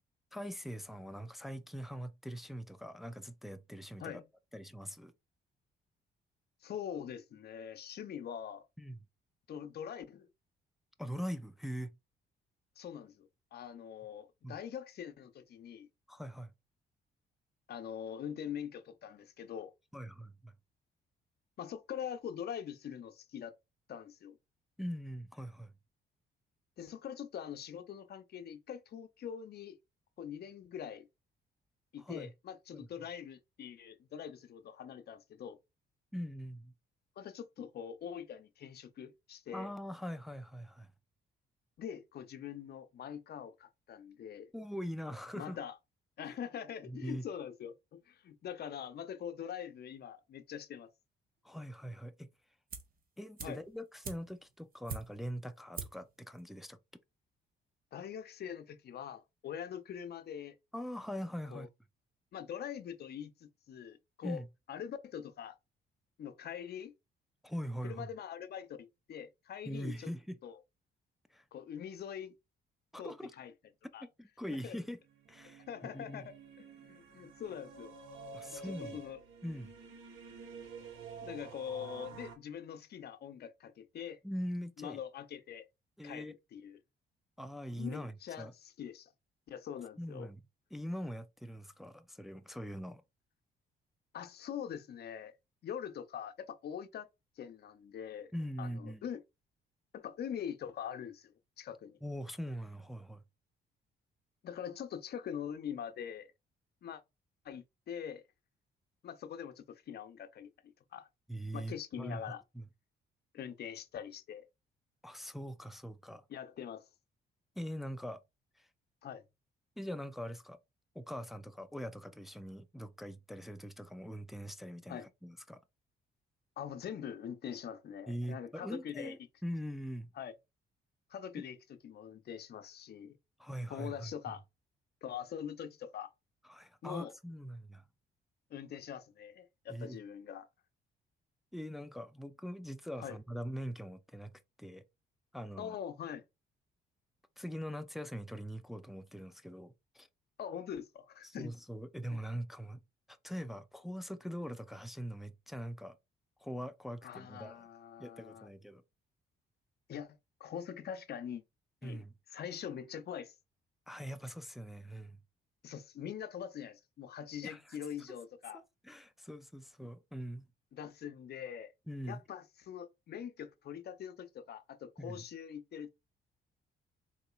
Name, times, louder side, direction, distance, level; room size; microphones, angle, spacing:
voice 1, 0.3-4.2 4.5-5.1 8.8-9.0 11.0-11.9 14.4-14.6 16.1-16.5 19.9-20.5 24.8-25.7 32.1-32.3 32.7-32.9 36.1-36.7 39.5-40.9 44.5-45.6 46.3-46.4 46.9-47.3 51.4-52.3 53.2-56.8 60.7-61.7 64.2-64.5 67.4-68.1 69.6-70.4 71.3-71.4 72.9-73.3 74.0-75.0 75.3-76.3 78.3-79.0 79.4-79.7 84.2-85.0 86.0-86.3 87.4-88.5 90.0-90.4 90.7-93.0 98.3-99.0 102.0-103.2 111.3-112.7 115.0-116.2 117.6-118.2 118.6-118.7 119.8-120.6 120.9-125.6 128.1-130.1 133.4-134.3 136.5-137.8 139.7-140.0 141.5-144.3 144.6-144.8 145.3-145.8 147.4-150.1 151.2-152.8 153.1-156.0 156.4-157.7 158.0-158.8 161.8-162.1 163.9-165.2 167.4-167.8 168.5-170.5 171.9-172.2 175.0-175.2, equal, ahead, 0.3 m, -42 dB
voice 2, 6.6-8.7 9.5-10.3 12.8-15.9 17.7-19.7 21.6-23.5 23.9-24.4 26.8-29.8 30.2-31.1 31.9-35.6 37.2-39.7 41.8-44.5 45.3-45.8 46.2-50.9 53.4-53.6 57.9-60.5 61.5-61.7 62.3-64.4 64.7-65.6 66.2-66.9 67.8-70.1 70.4-70.5 71.5-72.3 73.0-73.5 73.9-74.0 74.5-74.8 75.7-76.3 76.9-78.0 78.4-79.2 81.2-84.2 84.8-85.6 86.0-86.8 87.7-89.1 89.5-90.3 94.1-95.3 95.6-97.1 97.4-98.3 98.6-99.2 99.9-102.0 104.4-106.3 106.8-107.0 107.4-108.2 109.0-111.1 111.5-112.4 113.3-114.5 116.3-116.9 119.0-119.2 124.9-125.1 126.6-129.2 130.2-130.3 131.1-133.2 133.7-134.4 135.0-136.1 136.8-137.1 138.5-140.5 143.0-143.2 145.6-146.2 150.4-151.5 157.0-158.5 159.9-161.4 161.8-162.0 162.3-163.3 165.6-168.6 170.7-171.7 172.1-175.9, left 8 dB, 55° left, 0.6 m, -43 dB
sound 1, 52.7-53.0 53.4-55.4 55.7-56.1 56.4-56.5, right 5 dB, 45° right, 0.9 m, -44 dB
sound 2, 75.1-82.4, right 4 dB, 85° right, 0.9 m, -50 dB
3.7 x 2.9 x 2.3 m
cardioid pair, 90°, 20 cm